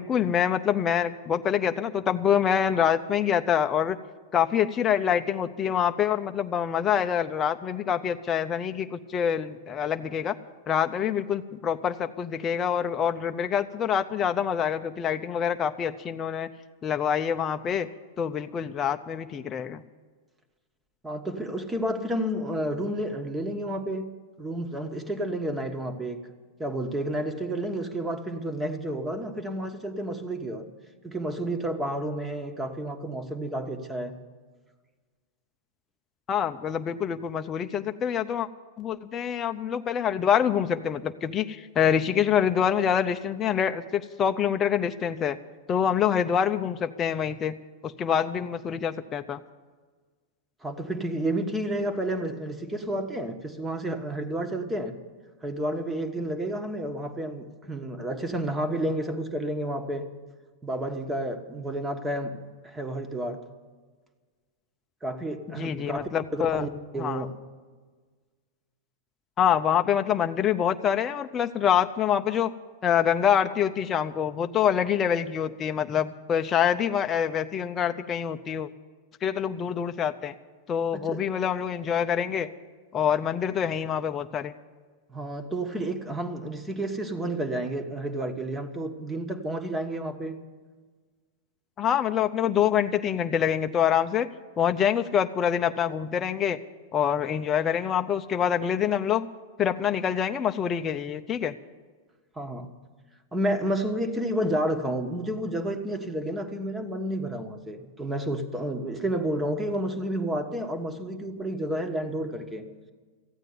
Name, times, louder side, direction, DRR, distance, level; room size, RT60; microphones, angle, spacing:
voice 1, 0.0-4.0 4.3-10.4 10.7-16.5 16.8-17.9 18.2-19.8 36.3-38.5 38.8-45.4 45.7-47.6 47.8-49.4 65.5-66.6 67.0-67.2 69.4-72.5 72.8-78.7 79.2-80.3 80.7-82.5 82.9-84.5 91.8-94.3 94.6-96.6 96.9-99.3 99.6-101.5, left 8 dB, 25° left, 6 dB, 0.6 m, -26 dB
voice 2, 21.0-24.1 24.4-26.3 26.6-30.7 31.0-34.2 50.6-55.0 55.4-60.1 60.6-63.4 65.0-67.4 80.9-81.2 85.1-90.4 102.3-102.7 103.3-112.6, right 1 dB, 15° right, 7 dB, 1.5 m, -30 dB
15.0 x 9.0 x 9.6 m, 1.4 s
hypercardioid pair, 110°, 0 cm